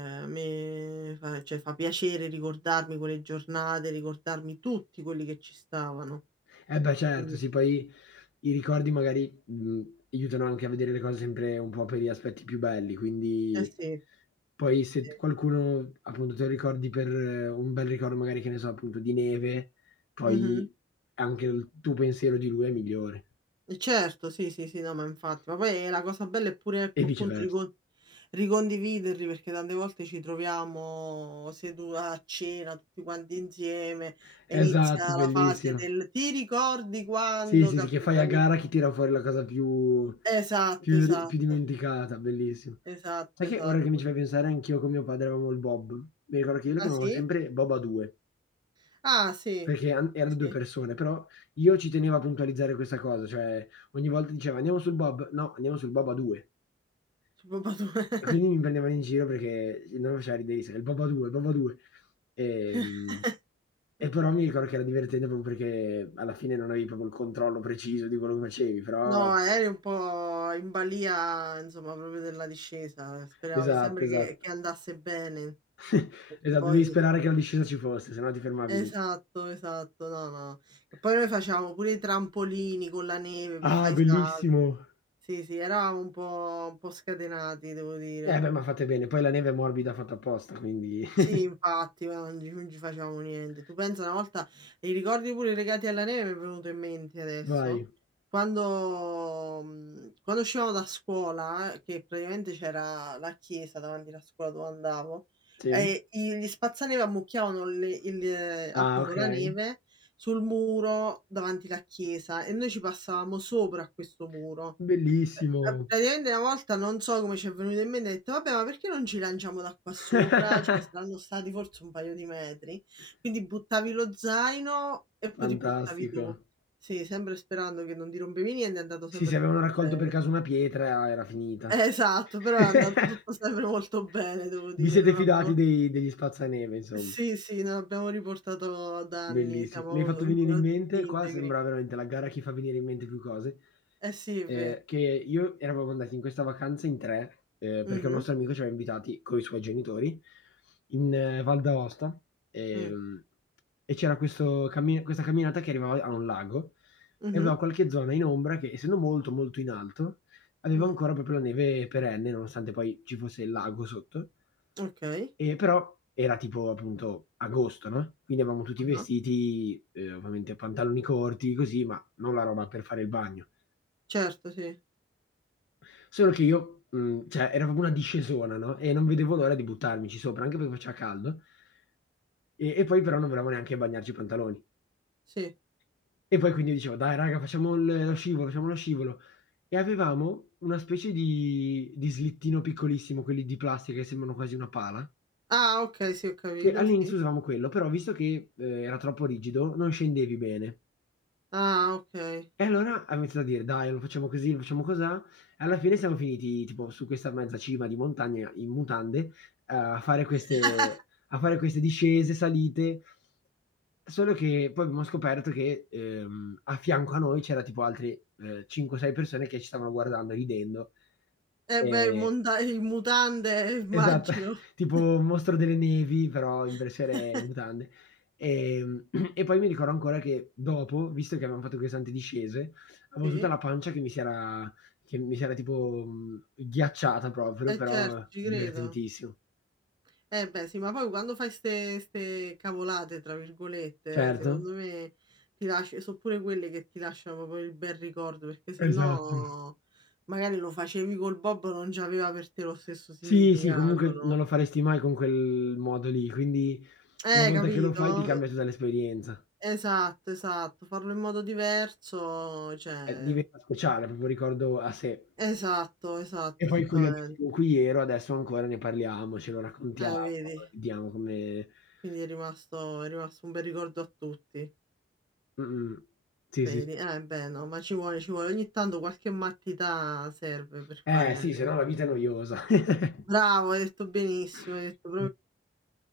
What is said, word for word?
Ehm, me fa cioè fa piacere ricordarmi quelle giornate, ricordarmi tutti quelli che ci stavano. Eh beh certo, Quindi sì, poi i ricordi magari, mhmm, aiutano anche a vedere le cose sempre un po' per gli aspetti più belli, Eh quindi sì, poi se t sì. qualcuno appunto te lo ricordi per un bel ricordo magari, che ne so, appunto di neve, Mh-mh. poi anche il tuo pensiero di lui è migliore. E certo, sì, sì, sì, no, ma infatti. Ma poi la cosa bella è pure ecco E appunto viceversa. ricon ricondividerli, perché tante volte ci troviamo sedu a cena tutti quanti insieme e Esatto, inizia la fase bellissimo. del: "Ti ricordi Sì, quando", sì, sì, che fai capito, a qui gara chi tira fuori la cosa più Esatto, più ri più esatto. dimenticata, bellissimo. Esatto, Sai che ora che mi esatto. ci fai pensare anch'io con mio padre avevamo il bob. Mi ricordo che io lo Ah chiamavo sì? sempre bob a due. Ah sì, Perché an sì, eran due sì. persone, però io ci tenevo a puntualizzare questa cosa, cioè ogni volta diceva: "Andiamo sul bob?" "No, andiamo sul bob a due." Su bob a due. E quindi mi prendevano in giro perché non mi faceva ridere, disse: "Il bob a due, il bob a due." Ehm, e però mi ricordo che era divertente proprio perché alla fine non avevi proprio il controllo preciso di quello che facevi, però No, eri un po' in balia, insomma, proprio della discesa. Speravi esatto, sempre che esatto. che andasse bene, perché Esatto, devi poi sperare che la discesa ci fosse, se no ti fermavi lì. Esatto, esatto, no, no. E poi noi facevamo pure i trampolini con la neve per Ah, fare i salti. bellissimo! Sì, sì, eravamo un po' un po' scatenati, devo Eh dire. beh, ma fate bene, poi la neve è morbida fatta apposta, quindi Sì, infatti, ma non ci non ci facevamo niente. Tu pensa una volta i ricordi pure legati alla neve mi è venuto in mente adesso, vai. quando mhmm, quando uscivamo da scuola, che praticamente c'era la chiesa davanti alla scuola dove andavo, Sì. e i gli spazzaneve ammucchiavano le il Ah, appunto la okay. neve sul muro davanti la chiesa e noi ci passavamo sopra a questo muro. E e Bellissimo. praticamente una volta non so come ci è venuto in mente, ho detto: "Vabbè, ma perché non ci lanciamo da qua sopra?" Cioè saranno stati forse un paio di metri, quindi buttavi lo zaino e poi ti buttavi giù. Fantastico. Sì, sempre sperando che non ti rompevi niente, è andato Sì, se sempre avevano tutto raccolto per bene. caso una pietra era finita. Esatto, però è andato tutto sempre molto bene, devo Vi dire, siete non fidati abbiamo dei degli spazzaneve insomma. sì, sì, non abbiamo riportato danni, Bellissi mi hai siamo fatto venire in rimasti mente, qua integri. sembra veramente la gara a chi fa venire in mente più cose, Eh sì, è ehm, vero. che io eravamo andati in questa vacanza in tre, ehm, perché un Mh-mh. nostro amico ci aveva invitati coi suoi genitori in Val d'Aosta, Mh. ehm, e c'era questo cammi questa camminata che arrivava a un lago e aveva Mh-mh. qualche zona in ombra che, essendo molto, molto in alto, aveva Mh. ancora proprio la neve perenne, nonostante poi ci fosse il lago sotto. Okay. E però era tipo appunto agosto, no, quindi avevamo tutti i Ah-ah. vestiti, ehm, ovviamente pantaloni corti così, ma non la roba per fare il bagno. Certo, sì. Solo che io, mhmm, cioè era proprio una discesona, no, e non vedevo l'ora di buttarmici sopra, anche perché faceva caldo, e e poi però non volevamo neanche bagnarci i pantaloni. Sì. E poi quindi io dicevo: "Dai raga facciamo il lo scivolo, facciamo lo scivolo." E avevamo una specie di di slittino piccolissimo, quelli di plastica che sembrano quasi una pala. Ah, okay, sì, ho Che capito, all'inizio sì. usavamo quello, però visto che, ehm, era troppo rigido non scendevi bene. Ah, okay. E allora abbiamo iniziato a dire: "Dai, lo facciamo così, lo facciamo cosà." E alla fine siamo finiti tipo su questa mezza cima di montagna in mutande a fare queste a fare queste discese, salite, solo che poi abbiamo scoperto che, ehm, a fianco a noi c'era tipo altri, ehm, cinque, sei persone che ci stavano guardando ridendo. Eh beh, in Ehm monta in mutande esatto, immagino. tipo Mostro delle Nevi, però in versione in mutande. Ehm, e poi mi ricordo ancora che dopo, visto che avevam fatto queste tante discese, avevo tutta Sì. la pancia che mi si era che mi si era tipo, mhmm, ghiacciata proprio, Eh certo, però ci credo. divertentissimo. Eh beh sì, ma poi quando fai 'ste 'ste "cavolate" tra virgolette, Certo. secondo me ti lasci so' pure quelle che ti lasciano proprio il bel ricordo, perché se Esatto. no magari lo facevi col bob, non c'aveva per te lo stesso Sì, sì, significato, comunque non no? lo faresti mai con quel modo lì, quindi una Eh, volta che lo fai ti capito? cambia tutta l'esperienza. Esatto, esatto. Farlo in modo diverso, Eh, cioè diventa speciale, proprio ricordo a sé. esatto, E esatto, poi con gli amici esattamente. con cui ero adesso ancora ne parliamo, ce lo Eh, raccontiamo, vedi? vediamo come Quindi è rimasto è rimasto un bel ricordo a tutti. mh-mh. Sì, sì, Vedi? sì. Eh beh, no, ma ci vuole, ci vuole. Ogni tanto qualche mattità serve per Eh fare sì, se no la vita è noiosa. bravo, hai detto benissimo, hai detto pro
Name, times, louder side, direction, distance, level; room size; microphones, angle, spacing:
voice 1, 0.0-6.2 7.2-7.4 13.5-14.0 15.0-15.2 20.2-20.7 23.7-26.9 27.2-27.7 28.1-34.1 34.5-37.9 38.1-38.4 40.2-41.3 42.9-43.8 46.8-47.2 49.0-49.7 50.4-50.5 57.4-58.4 62.7-63.4 69.0-75.5 76.6-76.9 78.7-80.6 81.0-84.4 85.3-88.4 91.3-97.8 98.3-105.2 105.7-109.7 110.2-114.7 115.6-120.6 120.9-126.3 126.8-129.3 129.8-130.1 131.7-133.2 133.4-135.5 136.9-140.6 140.9-141.5 144.0-144.8 147.8-148.2 152.7-152.9 157.2-157.5 160.7-160.9 164.8-165.3 168.8-169.0 174.1-174.8 185.4-185.5 195.5-197.1 201.5-202.5 210.5-211.0 221.7-224.6 226.7-226.8 227.1-227.4 233.2-233.5 237.7-238.9 240.3-245.1 245.6-249.7 250.3-254.4 257.2-258.4 259.6-263.4 265.4-266.5 266.9-267.3 270.0-270.7 272.0-274.7 276.6-281.7 283.3-285.3, right 2 dB, 25° right, 0.7 m, -32 dB
voice 2, 6.5-13.7 14.6-19.6 20.2-20.7 21.2-23.2 27.0-27.5 34.2-35.8 37.5-40.2 40.9-42.8 43.4-48.1 49.7-56.4 58.2-62.0 62.4-63.2 64.0-69.3 73.5-74.3 75.8-78.9 83.6-84.9 88.2-91.4 97.4-97.9 105.6-105.9 108.7-109.6 114.8-115.9 119.9-120.9 123.0-123.1 125.4-126.4 129.1-131.7 132.5-133.2 134.8-137.2 139.3-143.6 144.5-147.3 147.6-150.4 150.9-152.2 152.5-153.2 153.9-157.0 157.3-160.1 160.6-164.3 165.4-173.4 175.8-181.4 182.6-184.6 186.3-189.4 189.7-195.1 196.6-200.7 202.6-210.9 211.3-213.1 214.1-220.9 221.8-222.3 223.9-239.3 244.1-244.7 248.8-249.5 253.2-256.9 257.3-259.4 263.1-265.2 266.6-271.7 275.6-276.0 276.5-276.8 281.1-283.2 284.7-284.8 285.2-285.3, left 5 dB, 70° left, 0.3 m, -28 dB
3.5 x 2.3 x 3.6 m
head